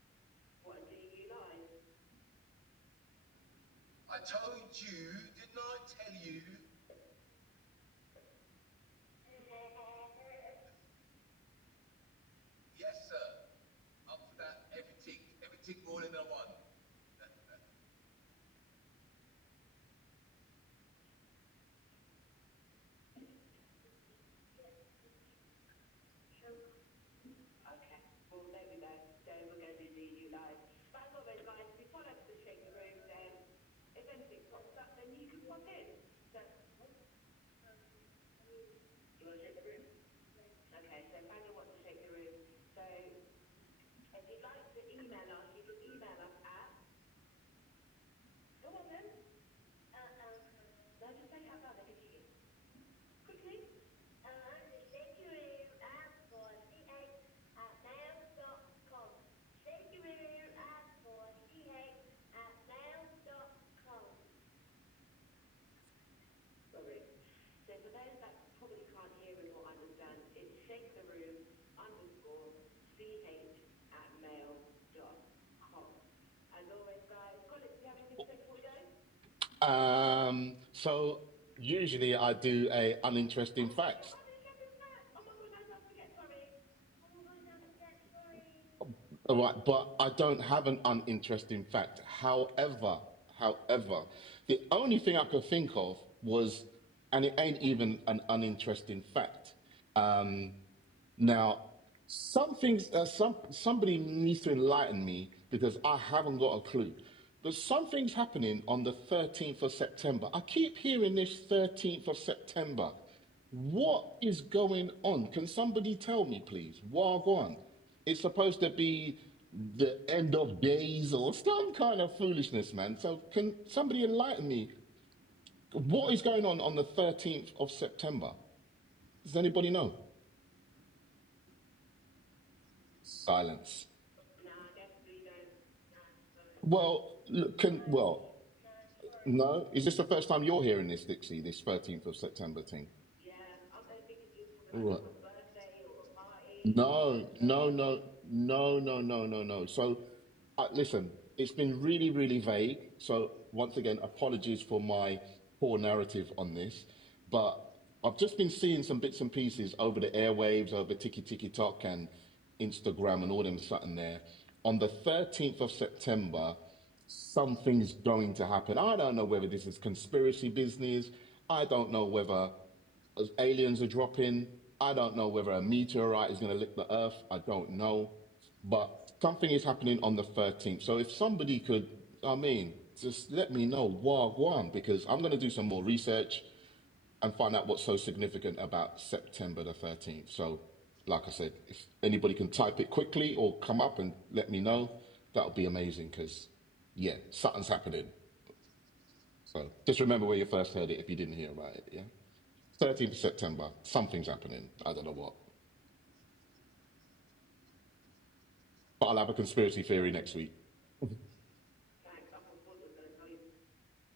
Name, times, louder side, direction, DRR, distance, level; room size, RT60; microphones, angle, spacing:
voice 1, 0.6-1.8 8.1-8.2 9.2-10.6 14.3-14.5 15.0-15.1 21.9-22.0 23.1-24.2 24.5-24.7 25.0-26.0 26.3-28.0 28.3-33.4 33.9-36.5 36.8-36.9 37.6-38.0 38.4-38.7 39.2-39.8 40.3-43.2 43.5-46.7 48.6-49.2 49.9-52.2 52.7-52.8 53.2-53.6 54.2-58.6 58.9-59.1 59.5-63.5 63.8-64.1 66.0-66.3 66.7-71.4 71.8-72.5 72.8-74.6 74.9-75.2 75.6-75.9 76.2-78.9 83.6-86.5 87.0-88.7 133.9-135.5 135.9-136.6 137.7-138.0 138.6-139.4 143.2-147.7 209.9-210.3 212.0-213.4, left 1 dB, 40° left, 0 dB, 5.3 m, -55 dB
voice 2, 3.6-6.6 12.7-13.3 14.1-16.6 17.2-17.6 45.9-46.0 65.0-65.2 66.0-66.5 67.5-67.6 76.3-76.5 86.9-87.1 88.9-89.2 97.0-97.1 99.8-100.0 100.8-101.1 102.0-102.2 107.3-107.4 113.4-113.8 116.7-117.0 117.9-118.1 119.4-119.8 125.0-125.9 128.8-129.4 130.3-133.3 136.1-136.2 138.7-139.0 142.8-143.2 150.4-150.6 151.6-151.7 153.7-153.8 156.9-157.3 162.4-162.9 164.3-164.7 167.0-167.6 172.9-173.2 178.5-178.7 183.2-183.4 186.7-187.2 189.7-190.4 191.0-191.1 191.9-192.0 196.4-197.1 198.5-199.6 201.7-202.8 205.4-209.0 210.8-211.9, right 3 dB, 80° right, -1 dB, 1.9 m, -53 dB
voice 3, 79.6-81.2 81.6-83.9 88.8-88.9 89.3-93.0 93.3-96.6 97.1-99.3 100.0-100.5 101.2-101.6 102.1-112.9 113.5-117.6 118.1-119.1 119.5-124.7 125.7-128.3 129.2-129.9 133.0-133.8 136.6-137.0 137.3-138.2 139.3-142.9 144.7-145.0 146.6-150.0 150.6-151.1 151.4-155.2 155.6-157.6 158.0-162.1 162.6-166.6 167.1-172.5 173.2-174.5 174.8-178.1 178.6-178.9 179.2-181.9 182.2-186.7 187.2-190.6 191.1-194.9 195.3-196.5 197.0-198.1 199.5-202.1 202.8-205.3 209.0-210.5 211.0-211.1, right 2 dB, 30° right, 11 dB, 0.5 m, -33 dB
25.0 x 16.5 x 3.3 m, 0.75 s
head